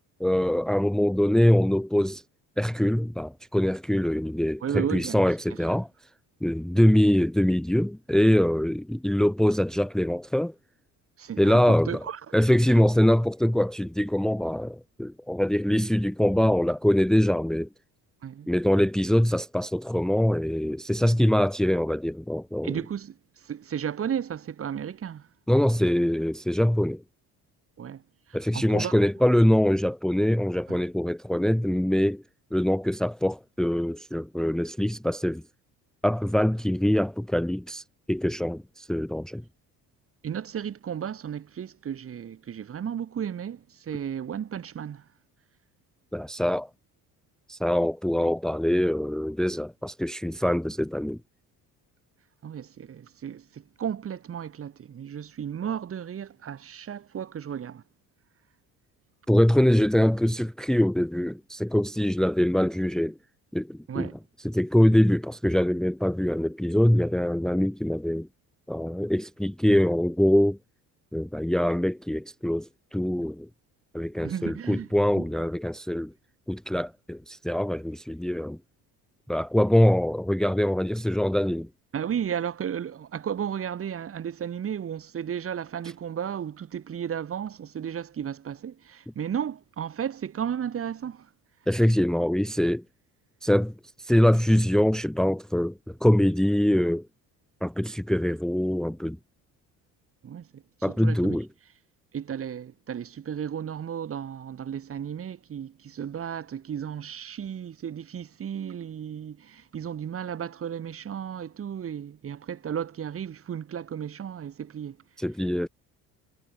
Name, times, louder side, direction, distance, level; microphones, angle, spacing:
voice 1, 0.2-2.2 2.6-5.9 6.4-10.5 11.4-11.9 12.3-17.7 18.5-22.7 25.5-27.0 28.3-32.2 32.5-35.4 36.0-39.4 46.1-46.7 47.5-51.2 59.3-63.2 63.5-64.1 64.4-68.3 68.7-70.6 71.1-73.5 73.9-76.1 76.5-78.6 79.3-81.7 91.7-92.8 93.4-97.0 97.6-99.2 100.8-101.5 115.2-115.7, left 1 dB, ahead, 1.1 m, -23 dB
voice 2, 4.6-5.3 11.2-12.3 12.7-12.8 18.2-18.5 22.6-25.3 27.8-28.0 28.3-29.0 30.7-30.8 40.2-45.1 52.4-57.8 63.9-64.2 74.2-74.9 75.2-75.3 81.9-91.3 100.2-100.6 100.9-101.4 102.1-115.0, right 8 dB, 40° right, 3.6 m, -34 dB
cardioid pair, 115°, 34 cm